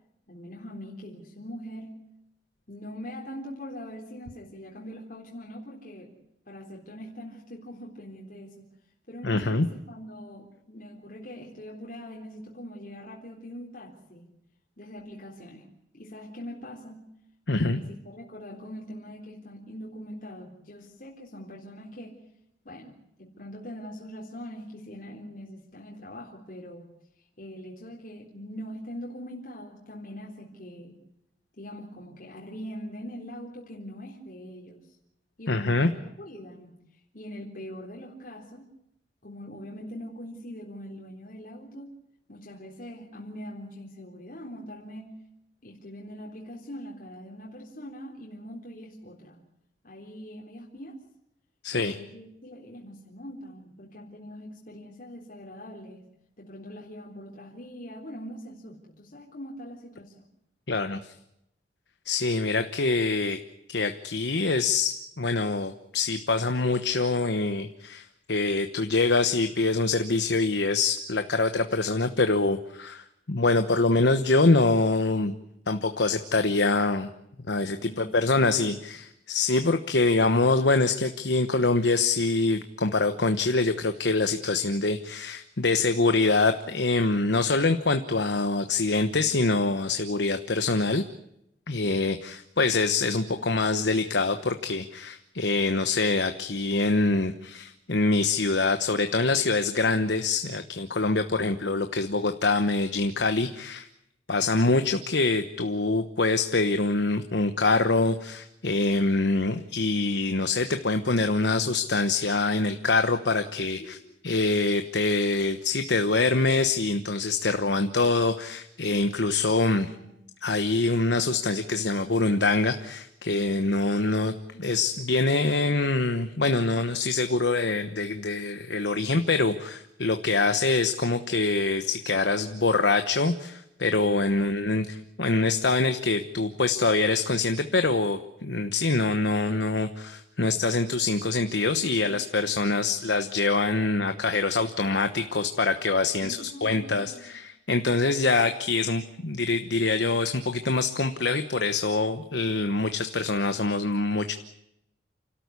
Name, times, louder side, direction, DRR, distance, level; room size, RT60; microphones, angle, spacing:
voice 1, 0.3-2.0 2.7-6.1 6.5-8.7 9.1-14.3 14.8-17.1 17.6-22.2 22.6-26.9 27.4-31.0 31.6-34.8 35.4-36.8 37.1-38.7 39.2-42.0 42.3-45.1 45.6-49.4 49.8-51.0 51.7-56.1 56.4-60.3 77.8-78.8 113.8-114.2 119.9-120.2 134.3-134.7 142.8-143.0 146.2-147.4 149.0-149.1, equal, 50° left, -2 dB, 3.7 m, -42 dB
voice 2, 9.2-9.7 17.5-17.8 35.5-35.9 51.6-52.0 60.7-61.1 62.0-63.4 63.7-75.3 75.7-77.1 77.4-91.0 91.7-103.9 104.3-114.0 114.2-119.9 120.4-154.3, left 3 dB, 80° left, 8 dB, 1.1 m, -25 dB
29.0 x 13.0 x 9.6 m, 0.82 s
head